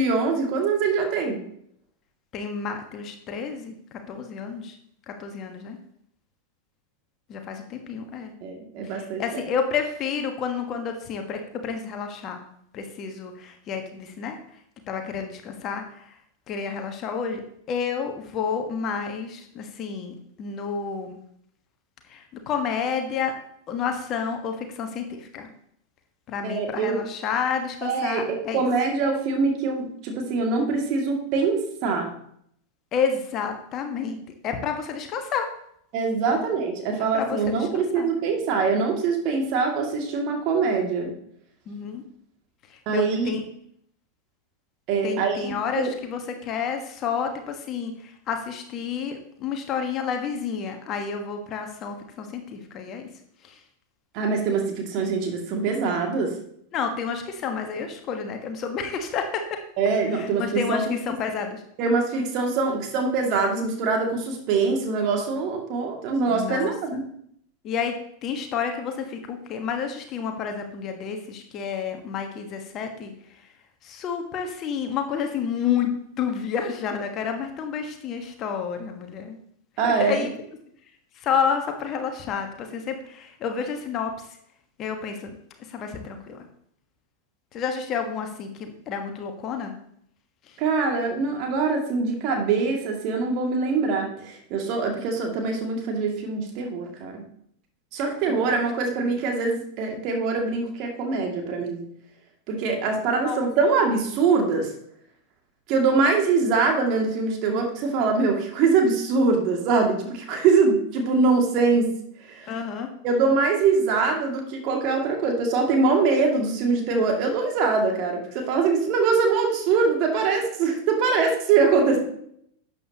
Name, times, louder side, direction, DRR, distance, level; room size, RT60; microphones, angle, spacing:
voice 1, 0.0-1.4 8.4-9.4 26.4-27.0 27.8-32.1 35.9-41.1 42.9-43.3 44.9-45.9 54.1-56.4 59.8-61.2 61.8-67.0 79.8-80.3 90.6-97.2 97.9-101.8 102.5-104.7 105.7-111.9 112.2-112.5 113.0-122.0, right 4 dB, 40° right, 2 dB, 2.4 m, -23 dB
voice 2, 2.3-4.8 5.1-5.8 7.3-8.3 8.8-12.4 12.7-14.4 14.9-16.2 16.5-17.4 17.7-21.2 22.1-23.3 23.7-25.5 26.3-28.6 32.9-34.2 34.4-35.5 36.3-36.4 37.1-38.1 41.7-42.0 42.7-43.4 45.0-53.1 53.4-53.6 56.7-59.6 60.1-61.6 66.3-67.0 67.6-67.9 68.2-73.5 73.8-75.9 76.2-79.4 79.8-80.3 81.1-84.3 84.8-86.4 87.5-89.7 90.5-90.6 98.3-98.5 103.2-103.4 112.5-112.9, left 6 dB, 35° left, 5 dB, 1.4 m, -30 dB
12.5 x 8.4 x 3.0 m, 0.68 s
figure-of-eight pair, 90°, 0 cm